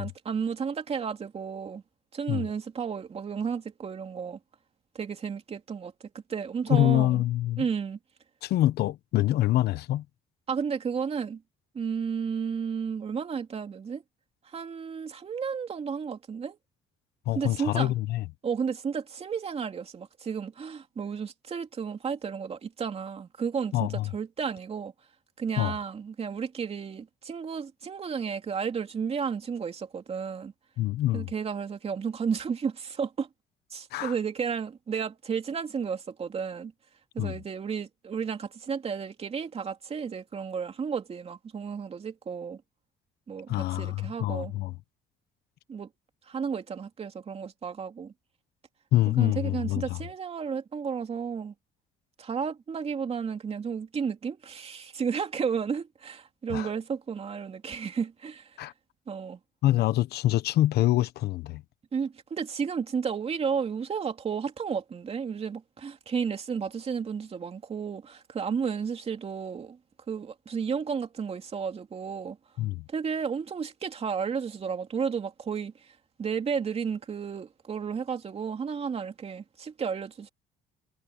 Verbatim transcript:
안무 창작해가지고 춤 응. 연습하고 막 영상 찍고 이런 거 되게 재밌게 했던 것 같아. 그때 엄청, 그러면 음. 춤은 또 몇 년, 얼마나 했어? 아, 근데 그거는, 음, 얼마나 했다 해야 되지? 한 삼 년 정도 한 것 같은데? 어, 근데 그럼 진짜, 잘하겠네. 어, 근데 진짜 취미생활이었어. 막 지금, 뭐 요즘 스트리트 파이터 이런 거 나- 있잖아. 그건 어, 진짜 어, 절대 아니고, 어, 그냥, 그냥 우리끼리 친구, 친구 중에 그 아이돌 준비하는 친구가 있었거든. 음, 그래서 음, 걔가 그래서 걔 엄청 관종이었어. 그래서 이제 걔랑 내가 제일 친한 친구였었거든. 그래서 음, 이제 우리, 우리랑 같이 친했던 애들끼리 다 같이 이제 그런 걸 한 거지. 막 동영상도 찍고, 뭐 같이 이렇게 아, 어, 하고, 어, 뭐 하는 거 있잖아. 학교에서 그런 곳에 나가고. 음, 그래서 그냥 음, 되게 그냥 음, 진짜 맞아. 취미생활로 했던 거라서 잘한다기보다는 그냥 좀 웃긴 느낌? 지금 생각해보면은 이런 걸 했었구나, 이런 느낌. 어. 아니, 나도 진짜 춤 배우고 싶었는데. 음, 근데 지금 진짜 오히려 요새가 더 핫한 것 같은데? 요새 막 개인 레슨 받으시는 분들도 많고, 그 안무 연습실도 그 무슨 이용권 같은 거 있어가지고 음, 되게 엄청 쉽게 잘 알려주시더라고. 노래도 막 거의 네 배 느린 그걸로 해가지고 하나하나 이렇게 쉽게 알려주시.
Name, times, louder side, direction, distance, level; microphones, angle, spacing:
voice 1, 0.0-1.8 2.1-4.4 4.9-7.2 7.6-8.0 10.5-11.4 11.7-14.0 14.4-16.6 17.3-17.9 18.4-24.9 25.4-30.5 31.1-33.3 33.7-36.7 37.1-42.6 43.3-44.5 45.7-45.9 46.3-48.1 49.2-51.5 52.2-58.5 59.1-59.4 61.9-69.8 70.1-72.4 72.9-75.7 76.2-80.3, right 6 dB, 35° right, 2.8 m, -32 dB
voice 2, 6.7-7.6 8.4-10.0 17.3-18.2 23.7-24.1 25.6-25.7 30.8-31.3 33.9-34.1 37.2-37.3 43.5-44.7 48.9-50.0 56.5-56.7 58.6-58.7 59.6-61.6 72.6-72.8, left 14 dB, 75° left, 1.1 m, -25 dB
cardioid pair, 110°, 17 cm